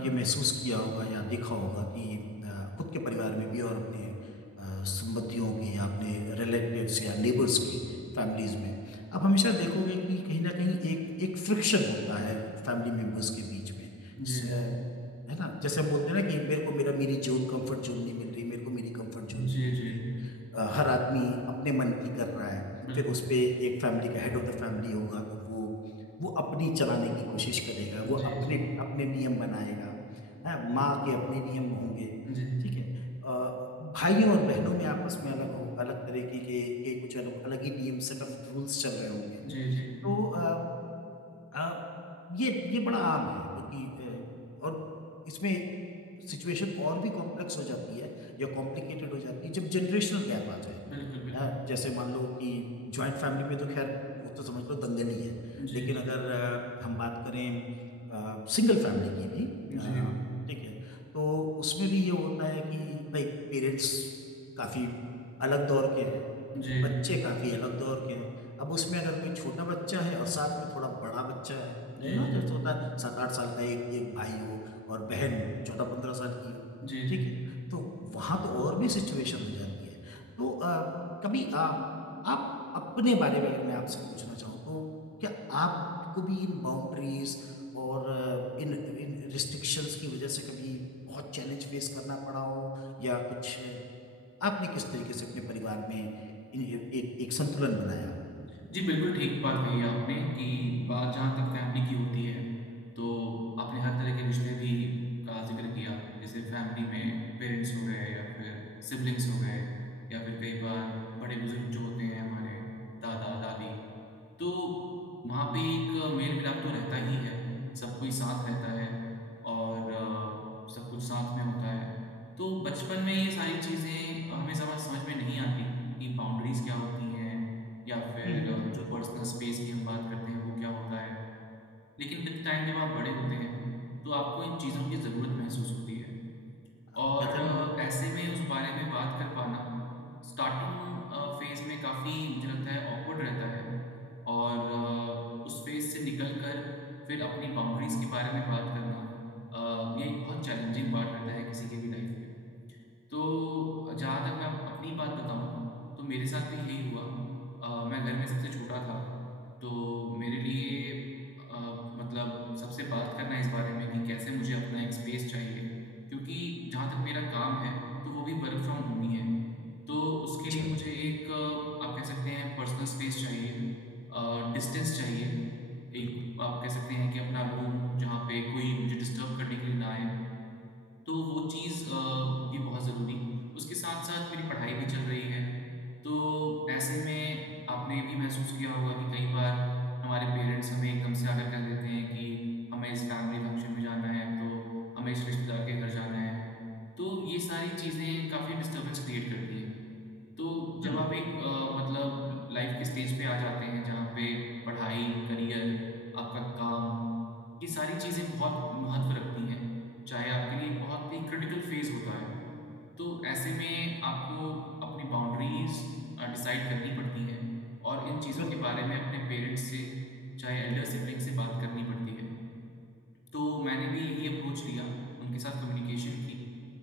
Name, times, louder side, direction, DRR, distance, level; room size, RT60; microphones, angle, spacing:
voice 1, 0.0-4.1 4.6-14.7 15.3-19.6 20.5-22.6 23.0-25.7 26.2-28.6 28.9-29.9 30.4-32.2 32.8-32.9 33.2-33.5 33.8-39.4 40.0-40.6 41.5-41.8 42.3-44.2 44.6-44.8 45.3-45.6 46.3-50.8 51.3-57.6 58.1-60.2 60.5-64.1 64.6-64.9 65.4-66.2 67.0-68.3 68.6-76.6 77.1-77.2 77.7-80.9 81.2-81.8 82.2-82.4 82.7-84.8 85.2-85.8 86.1-93.8 94.4-96.1 96.5-98.1 128.2-128.9 137.3-137.6 170.6-170.7 176.0-176.1 200.8-201.0 218.4-218.5, left 1 dB, 85° left, 3 dB, 2.4 m, -32 dB
voice 2, 14.2-14.6 19.3-20.1 22.8-23.1 28.0-28.5 32.3-32.7 39.4-40.0 50.8-51.6 55.6-56.0 59.7-60.1 66.5-67.0 72.0-72.5 76.8-77.3 98.7-102.5 103.0-109.7 110.1-113.8 114.4-114.9 115.2-117.5 117.7-119.0 119.4-120.4 120.7-121.9 122.4-127.4 127.8-131.2 132.0-133.6 134.0-136.2 136.9-139.7 140.2-143.7 144.2-146.7 147.1-149.1 149.5-152.3 153.1-155.6 156.0-157.2 157.6-159.1 159.6-161.1 161.4-165.7 166.1-169.4 169.9-173.6 174.1-175.4 175.9-180.2 181.1-185.5 186.0-189.7 190.0-192.4 192.7-196.5 197.0-199.7 200.4-205.8 206.1-207.1 207.6-209.7 210.1-212.4 213.0-215.9 216.2-217.4 217.8-219.9 220.4-222.3 223.3-226.3, equal, 50° left, 0 dB, 3.3 m, -33 dB
21.0 x 14.0 x 9.9 m, 2.6 s
head